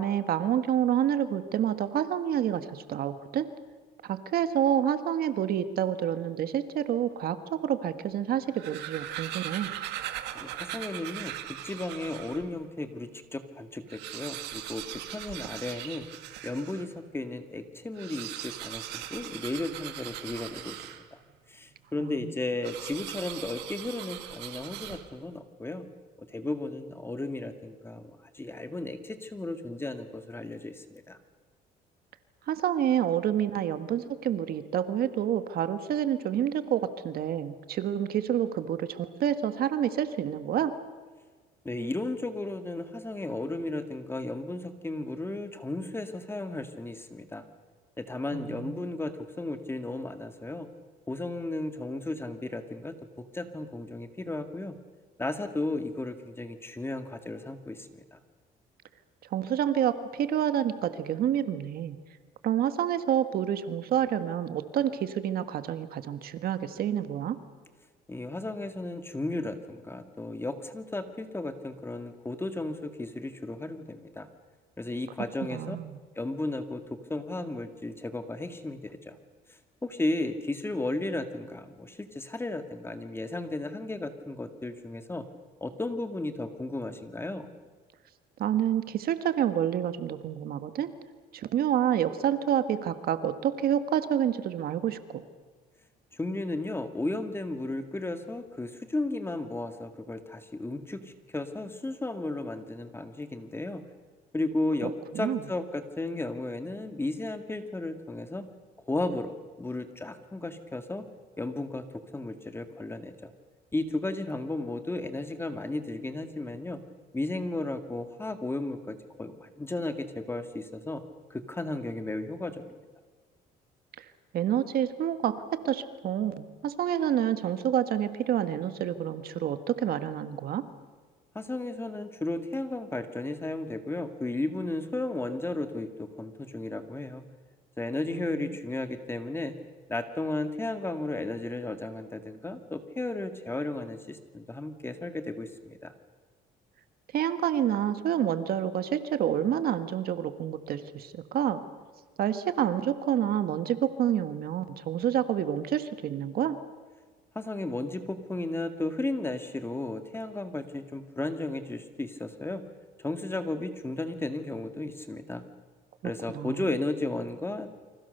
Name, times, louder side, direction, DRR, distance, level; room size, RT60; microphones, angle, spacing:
voice 1, 0.0-3.5 4.0-9.7 22.0-22.3 32.5-40.7 48.3-48.8 59.3-62.0 62.4-67.4 75.5-76.0 88.4-90.9 91.3-95.2 104.8-105.4 124.0-124.1 124.3-130.6 138.1-138.5 147.1-151.6 152.2-156.6 166.3-166.7, right 10 dB, 65° right, 11 dB, 1.5 m, -28 dB
Siseo Hiss, 8.4-12.5 13.1-13.2 13.4-13.5 13.8-16.9 17.9-21.3 22.6-25.3, right 13 dB, 85° right, 1.8 m, -39 dB
voice 2, 10.3-16.1 16.4-21.2 21.5-25.8 26.2-31.2 41.7-47.4 48.0-50.7 51.1-54.8 55.2-58.2 68.1-74.3 74.8-75.8 76.2-79.2 79.8-85.2 85.6-87.5 96.1-103.8 104.3-108.5 108.8-111.0 111.4-113.3 113.7-116.8 117.1-121.0 121.3-122.8 131.4-137.2 137.8-139.5 139.9-145.9 157.4-162.6 163.0-165.4 166.0-167.7, left 2 dB, 15° left, 8 dB, 2.0 m, -34 dB
29.0 x 25.0 x 6.7 m, 1.4 s
cardioid pair, 110°, 17 cm